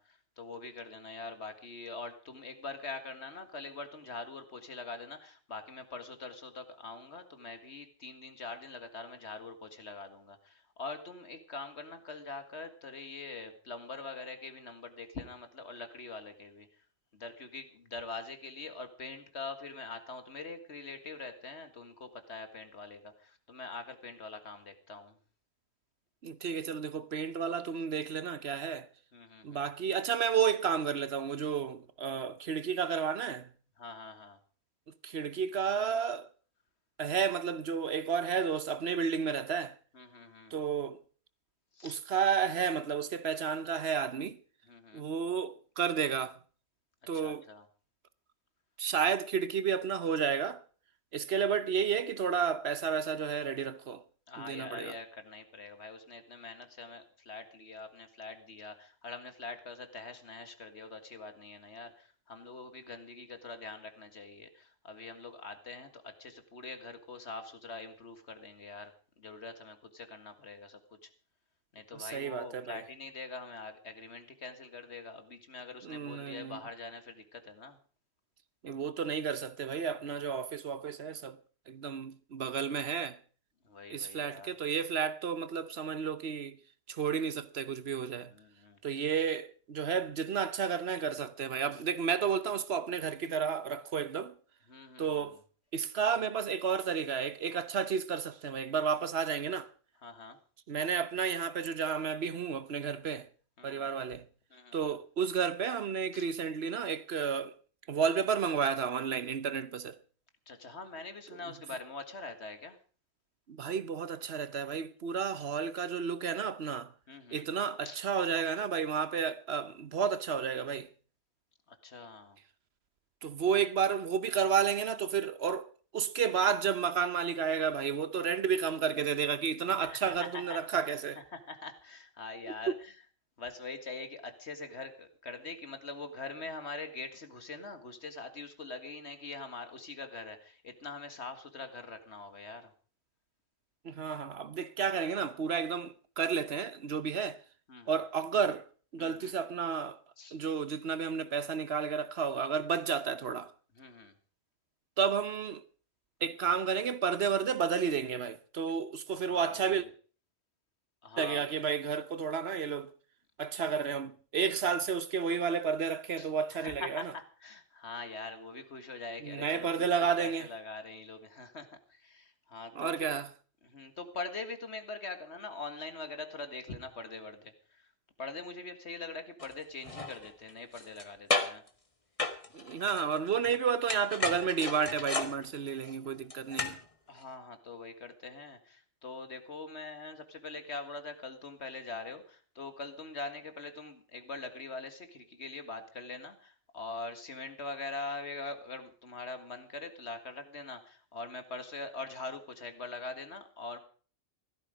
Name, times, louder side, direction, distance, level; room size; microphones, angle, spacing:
voice 1, 0.0-16.7 17.1-25.2 29.1-29.7 33.8-34.4 39.9-40.5 41.7-42.0 44.7-45.1 47.1-47.7 54.3-71.1 71.7-77.8 83.6-84.6 88.3-89.0 90.9-91.0 94.7-95.4 100.0-100.4 103.6-104.0 104.5-104.9 106.1-106.3 110.5-112.8 117.1-117.5 117.8-118.0 121.7-122.4 129.8-133.0 133.4-142.7 147.7-148.0 149.0-149.4 150.2-150.4 153.8-154.1 159.2-159.9 161.0-161.5 166.1-169.9 170.2-173.1 173.6-177.9 178.2-181.6 187.1-203.8, left 3 dB, 80° left, 2.1 m, -44 dB
voice 2, 26.2-28.9 29.4-33.5 35.0-36.3 37.0-39.7 40.5-41.0 41.8-44.4 44.9-46.4 47.1-47.4 48.8-50.6 51.1-54.0 54.4-54.9 71.9-72.8 75.8-76.6 78.6-81.4 81.7-83.2 83.9-86.6 86.9-88.3 88.8-94.3 95.0-95.4 95.7-99.7 100.7-103.3 103.6-104.2 104.7-107.5 107.9-110.0 113.5-116.9 117.3-120.9 123.2-125.7 125.9-131.2 132.7-132.8 143.8-147.4 147.9-148.7 148.9-150.0 150.3-153.5 155.0-155.6 156.2-159.8 161.2-162.9 163.4-167.1 169.2-170.5 172.8-173.3 182.5-186.8, right 7 dB, 70° right, 1.2 m, -31 dB
sound 1, 179.4-179.5 179.8-181.0 181.3-181.7 182.2-183.6 183.9-186.8 187.2-187.3, left 3 dB, 30° left, 1.5 m, -34 dB
16.0 x 13.5 x 5.0 m
omnidirectional pair, 1.1 m